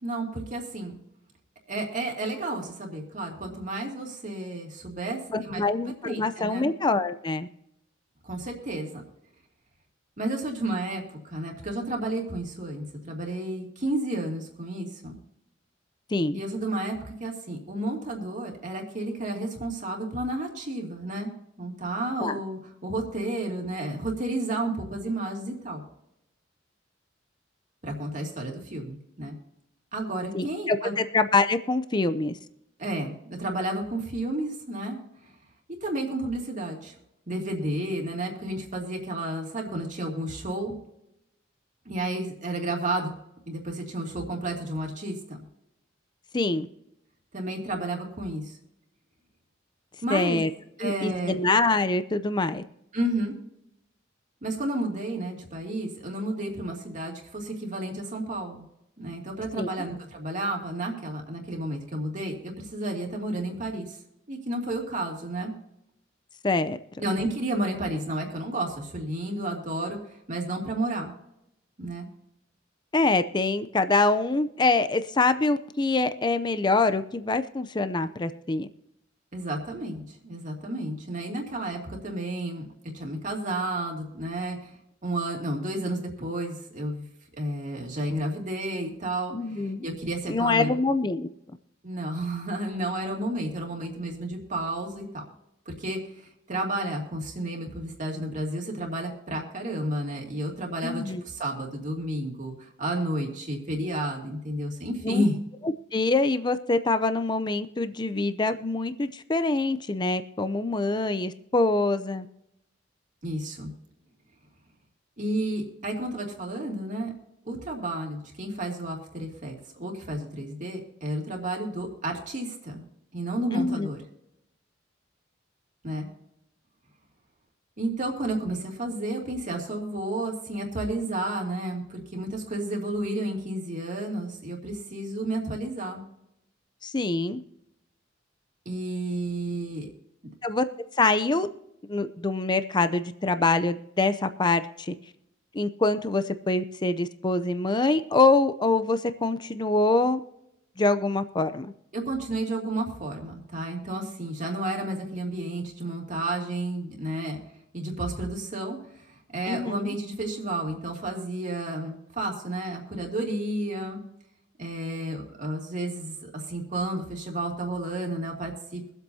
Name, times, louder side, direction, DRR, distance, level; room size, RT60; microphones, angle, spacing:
voice 1, 0.0-1.0 1.7-5.6 6.0-6.7 8.2-9.0 10.2-15.2 16.3-21.3 21.6-25.8 27.8-29.4 29.9-30.9 32.8-35.0 35.8-36.9 37.3-40.8 41.8-43.1 43.5-45.4 47.3-48.6 50.0-50.4 50.8-51.4 52.9-53.3 54.4-58.7 59.0-64.0 64.3-65.5 67.0-70.0 70.3-71.1 71.8-72.1 79.3-82.6 82.9-84.7 85.0-87.1 87.4-90.7 91.8-95.2 95.7-105.4 113.2-113.7 115.2-117.1 117.4-122.8 123.1-124.0 125.8-126.1 127.8-136.0 138.6-139.9 140.2-140.3 151.9-157.4 157.7-164.0 164.6-168.9, right 1 dB, 45° right, 0 dB, 2.6 m, -31 dB
voice 2, 5.3-7.5 16.1-16.4 22.2-22.4 30.3-32.4 46.3-46.7 50.1-50.5 50.8-52.6 59.6-59.7 66.4-66.8 72.9-78.7 89.3-89.9 90.3-91.3 100.8-101.2 105.0-105.2 105.9-112.3 123.5-123.9 136.8-137.4 140.4-140.6 141.0-141.5 141.9-144.9 145.5-150.2 150.8-151.7 159.5-159.9, left 3 dB, 25° left, 12 dB, 0.5 m, -25 dB
24.0 x 8.1 x 2.7 m, 0.83 s
head